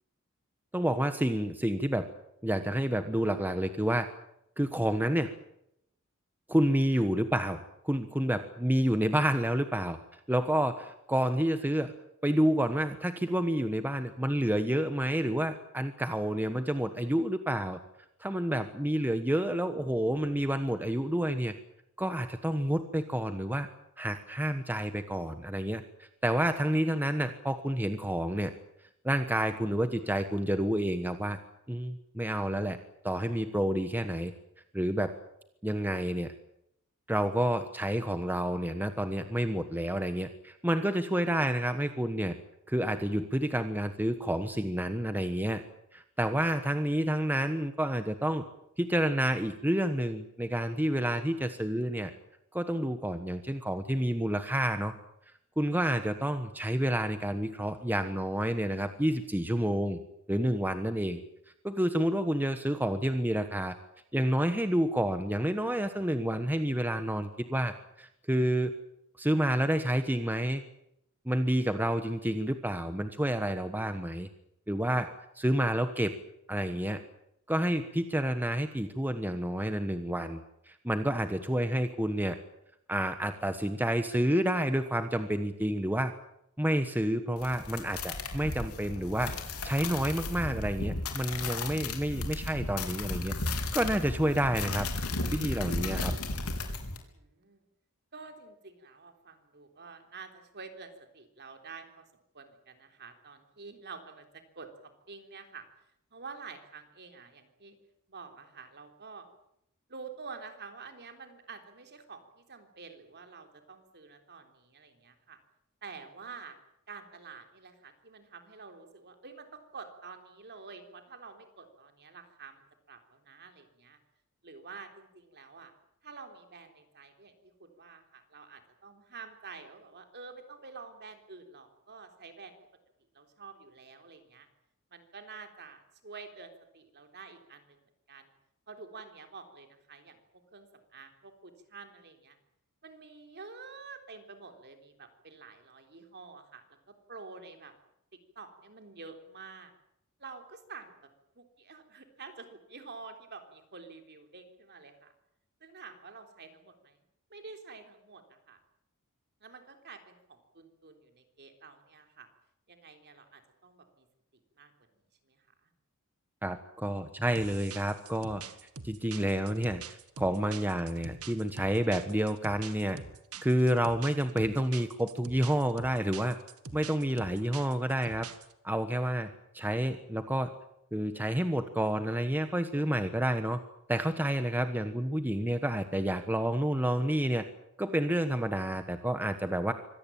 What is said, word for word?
ต้องบอกว่าสิ่งสิ่งที่แบบอยากจะให้แบบดูหลักๆเลยคือว่าคือของนั้นเนี่ยคุณมีอยู่หรือเปล่าคุณคุณแบบมีอยู่ในบ้านแล้วหรือเปล่าแล้วก็ก่อนที่จะซื้ออะไปดูก่อนว่าถ้าคิดว่ามีอยู่ในบ้านเนี่ยมันเหลือเยอะไหมหรือว่าอันเก่าเนี่ยมันจะหมดอายุหรือเปล่าถ้ามันแบบมีเหลือเยอะแล้วโอ้โฮมันมีวันหมดอายุด้วยเนี่ยก็อาจจะต้องงดไปก่อนหรือว่าหักห้ามใจไปก่อนอะไรเงี้ยแต่ว่าทั้งนี้ทั้งนั้นน่ะพอคุณเห็นของเนี่ย ร่างกายคุณหรือว่าจิตใจคุณจะรู้เองครับว่าอืมไม่เอาแล้วแหละต่อให้มีโปรดีแค่ไหนหรือแบบยังไงเนี่ยเราก็ใช้ของเราเนี่ยณตอนเนี้ยไม่หมดแล้วอะไรเงี้ยมันก็จะช่วยได้นะครับให้คุณเนี่ยคืออาจจะหยุดพฤติกรรมการซื้อของสิ่งนั้นอะไรเงี้ยแต่ว่าทั้งนี้ทั้งนั้นก็อาจจะต้องพิจารณาอีกเรื่องหนึ่งในการที่เวลาที่จะซื้อเนี่ยก็ต้องดูก่อนอย่างเช่นของที่มีมูลค่าเนาะ คุณก็อาจจะต้องใช้เวลาในการวิเคราะห์อย่างน้อยเนี่ยนะครับยี่สิบสี่ชั่วโมงหรือหนึ่งวันนั่นเองก็คือสมมุติว่าคุณจะซื้อของที่มันมีราคาอย่างน้อยให้ดูก่อนอย่างน้อยๆอะสักหนึ่งวันให้มีเวลานอนคิดว่าคือซื้อมาแล้วได้ใช้จริงไหมมันดีกับเราจริงๆหรือเปล่ามันช่วยอะไรเราบ้างไหมหรือว่าซื้อมาแล้วเก็บอะไรอย่างเงี้ยก็ให้พิจารณาให้ถี่ถ้วนอย่างน้อยน่ะหนึ่งวันมันก็อาจจะช่วยให้คุณเนี่ย อ่าอาจตัดสินใจซื้อได้ด้วยความจำเป็นจริงๆหรือว่าไม่ซื้อเพราะว่ามันอาจจะไม่จำเป็นหรือว่าใช้น้อยมากๆอะไรเงี้ยมันยังไม่ไม่ไม่ใช่ตอนนี้อะไรเงี้ยก็น่าจะช่วยได้นะครับวิธีเหล่านี้อะครับอืมก็จริงๆแล้วอะฟังดูก็น่าจะช่วยเตือนสติเราได้พอสมควรเหมือนกันนะคะตอนที่เรากำลังจะกดช็อปปิงเนี่ยค่ะเพราะว่าหลายครั้งเองอะอย่างที่บอกอะค่ะเราก็รู้ตัวนะคะว่าอันเนี้ยมันอาจจะไม่ใช่ของที่จำเป็นหรือว่าเราจะต้องซื้อณตอนนี้อะไรอย่างเงี้ยค่ะแต่ว่าการตลาดนี่แหละค่ะที่มันทำให้เรารู้สึกว่าเอ้ยมันต้องกดตอนนี้เลยเพราะถ้าเราไม่กดตอนเนี้ยราคามันจะปรับแล้วนะอะไรอย่างเงี้ย หรือว่าจริงๆแล้วอะถ้าเรามีแบรนด์ในใจก็อย่างที่คุณว่าค่ะเราอาจจะต้องห้ามใจว่าแบบว่าเออไม่ต้องไปลองแบรนด์อื่นหรอกก็ใช้แบรนด์ที่ปกติเราชอบอยู่แล้วอะไรอย่างเงี้ยมันก็น่าจะช่วยเตือนสติเราได้อีกอันหนึ่งเหมือนกันเพราะทุกวันเนี้ยบอกเลยนะคะอย่างพวกเครื่องสำอางพวกคุชชั่นอะไรอย่างเงี้ยมันมีเยอะเต็มไปหมดเลยมีแบบเป็นหลายร้อยยี่ห้ออะค่ะแล้วก็โปรในแบบ ติ๊กต็อก เนี่ยมันเยอะมาก เราก็สั่งแบบทุกยี่ห้อแทบจะทุกยี่ห้อที่แบบมีคนรีวิวเด้งขึ้นมาเลยค่ะซึ่งถามว่าเราใช้ทั้งหมดไหมไม่ได้ใช้ทั้งหมดอะค่ะแล้วมันก็กลายเป็นของตุนๆอยู่ในเก๊ะเราเนี่ยค่ะยังไงเนี่ยเราอาจจะต้องแบบมีสติมากกว่านี้ใช่ไหมคะครับก็ใช่เลยครับก็จริงๆแล้วเนี่ยของบางอย่างเนี่ยที่มันใช้แบบเดียวกันเนี่ยคือเราไม่จำเป็นต้องมีครบทุกยี่ห้อก็ได้หรือว่าไม่ต้องมีหลายยี่ห้อก็ได้ครับเอาแค่ว่าใช้แล้วก็คือใช้ให้หมดก่อนอะไรเงี้ยค่อยซื้อใหม่ก็ได้เนาะแต่เข้าใจเลยครับอย่างคุณผู้หญิงเนี่ยก็อาจจะอยากลองนู่นลองนี่เนี่ยก็เป็นเรื่องธรรมดาแต่ก็อาจจะแบบว่า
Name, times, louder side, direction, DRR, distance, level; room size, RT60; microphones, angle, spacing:
voice 1, 0.7-2.1 2.4-4.1 4.6-5.3 6.5-10.0 10.3-11.9 12.2-17.8 18.2-21.5 22.0-23.7 24.0-28.5 29.0-31.4 31.7-32.8 33.0-34.3 34.7-35.1 35.6-36.3 37.1-42.3 42.7-45.6 45.9-48.4 48.8-52.1 52.5-54.9 55.6-60.0 60.3-61.2 61.6-63.7 64.1-68.7 69.2-70.6 71.2-74.3 74.7-75.1 75.3-76.1 76.5-77.0 77.5-80.4 80.7-82.4 82.9-86.1 86.6-89.3 89.6-93.3 93.7-94.9 95.3-96.1 166.4-168.4 168.8-173.0 173.4-176.4 176.7-178.3 178.6-180.5 180.9-183.6 183.9-187.4 187.8-189.7, right 1 dB, 10° right, 9 dB, 1.2 m, -29 dB
sound 1, 87.4-97.0, left 2 dB, 90° left, 4.2 m, -35 dB
voice 2, 97.1-97.6 98.1-102.0 102.3-105.6 106.1-107.8 108.1-109.3 109.9-115.4 115.8-116.6 116.9-124.0 124.4-125.7 126.0-132.5 133.1-134.5 134.9-137.8 138.1-138.3 138.7-140.2 140.5-142.4 142.8-147.7 148.4-149.7 150.2-151.0 151.4-155.1 155.6-157.0 157.3-158.6 159.4-162.3 162.7-164.1 164.6-164.7 165.3-165.4, right 4 dB, 50° right, 6 dB, 3.8 m, -48 dB
sound 2, 167.4-178.5, right 5 dB, 85° right, 1.8 m, -45 dB
25.0 x 17.5 x 9.0 m, 0.77 s
head